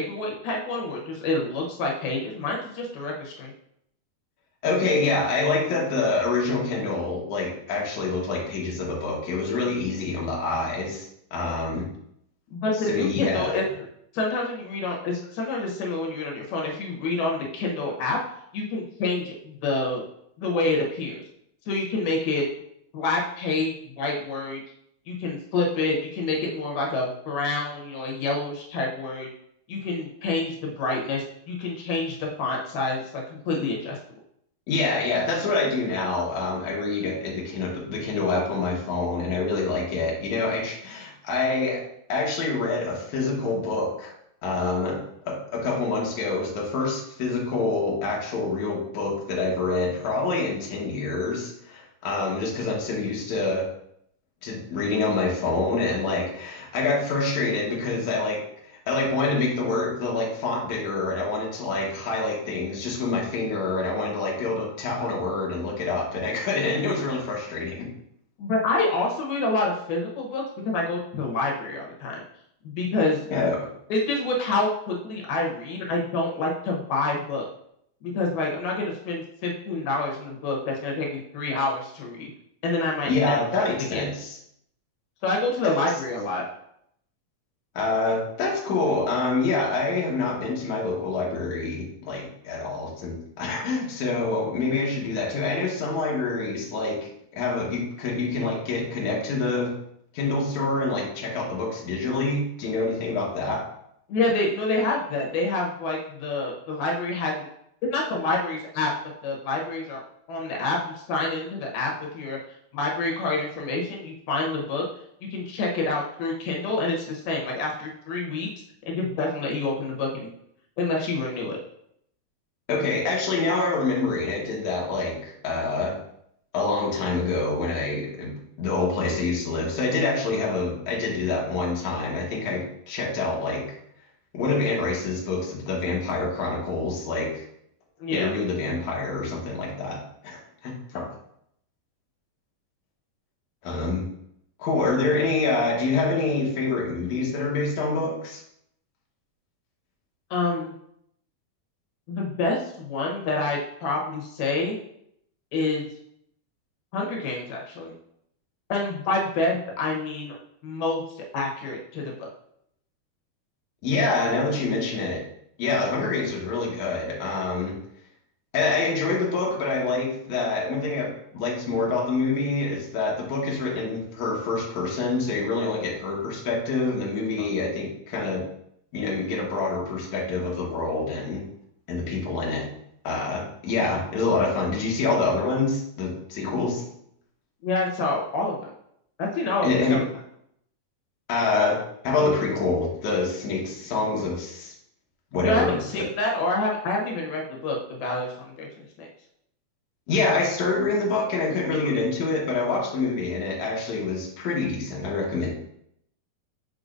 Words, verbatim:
Paperweight pack one where just it looks like pages. Mine's just directly straight. Okay, yeah, I like that the original Kindle, like, actually looked like pages of a book. It was really easy on the eyes. Um, But the so new Kindle, yeah. and sometimes when you read on, it's sometimes it's similar when you read on your phone. If you read on the Kindle app, you can change the the way it appears. So you can make it black page, white words. You can flip it. You can make it more of like a brown, you know, a yellowish type word. You can change the brightness. You can change the font size. It's like completely adjustable. Yeah, yeah, that's what I do now. Um, I read in the Kindle the Kindle app on my phone, and I really like it. You know, I tr- I actually read a physical book um, a, a couple months ago. It was the first physical, actual, real book that I've read probably in ten years. Um, just because I'm so used to to reading on my phone, and like I got frustrated because I like I like wanted to make the word the like font bigger, and I wanted to like highlight things just with my finger, and I wanted to like be able to tap on a word and look it up, and I couldn't. It was really frustrating. But I also read a lot of physical books because I go to the library all the time. Because Yeah. it's just with how quickly I read, I don't like to buy books because like I'm not gonna spend fifteen dollars on a book that's gonna take me three hours to read, and then I might Yeah, never that read it makes again. sense. So I go to the That makes library a sense. lot. Uh, that's cool. Um, yeah, I have not been to my local library like at all since, so maybe I should do that too. I know some libraries like have a you could you can like get connect to the Kindle store and like check out the books digitally. Do you know anything about that? Yeah, they no, they have that. They have like the the library has it's not the library's app, but the libraries are on the app. You sign into the app with your library card information, you find the book, you can check it out through Kindle, and it's the same. Like after three weeks, it just doesn't let you open the book anymore unless you renew it. Okay, actually now I'm remembering I did that like uh a long time ago when I the old place I used to live. So I did actually have a I did do that one time. I think I checked out like one of Anne Rice's books, The Vampire Chronicles, like Yeah. Interview with the Vampire or something like that. Um, cool. Are there any, uh, do you have any favorite movies that are based on books? Um, the best one that I'd probably say is Hunger Games, actually. And by best, I mean most accurate to the book. Yeah, now that you mention it, yeah, The Hunger Games was really good. Um, I, I enjoyed the book, but I like that one thing I liked more about the movie is that the book is written in per first person, so you really only get her perspective. The movie, I think, kind of, you know, you get a broader perspective of the world and and the people in it. Uh, yeah, it was a lot of fun. Did you see all the other ones, the sequels? Yeah, I saw all of them. I've seen all of And, them and several times. uh, how about the prequel, the Snake's Songs of S- You know, I haven't whatever? seen that, or I haven't. I haven't even read the book, The Ballad of Songbirds and Snakes. Yeah, I started reading the book and I couldn't really get into it, but I watched the movie and it actually was pretty decent. I recommend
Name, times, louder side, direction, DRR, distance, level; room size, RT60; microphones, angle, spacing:
voice 1, 0.0-3.5 12.5-13.6 14.1-18.2 18.5-20.0 20.4-21.2 21.7-22.4 22.9-24.6 25.1-29.3 29.7-34.0 68.4-72.2 72.6-73.3 73.9-77.4 78.0-82.3 82.6-83.6 83.9-84.1 85.2-86.4 104.1-107.5 107.8-108.9 109.2-110.0 110.3-112.4 112.7-114.9 115.3-118.5 118.9-120.3 120.8-121.6 138.0-138.4 150.3-150.7 152.1-154.8 155.5-155.9 156.9-157.9 158.7-160.4 160.6-161.0 161.3-162.3 187.6-188.6 189.2-190.1 195.4-198.7 199.0-199.1, left 3 dB, 85° left, -1 dB, 3.0 m, -27 dB
voice 2, 4.6-11.8 12.9-13.6 34.7-41.8 42.1-44.1 44.4-45.0 45.3-53.7 54.4-58.4 58.9-67.9 73.3-73.7 83.1-84.4 85.6-85.9 87.8-99.7 100.1-103.7 122.7-126.0 126.5-133.6 134.3-137.4 138.1-141.1 143.6-144.0 144.6-148.4 163.8-165.2 165.6-167.8 168.5-178.4 178.9-181.4 181.9-182.7 183.0-186.8 189.6-190.0 191.3-194.7 195.3-196.0 200.1-205.5, left 3 dB, 65° left, -2 dB, 2.2 m, -26 dB
6.5 x 5.8 x 2.5 m, 0.72 s
omnidirectional pair, 4.2 m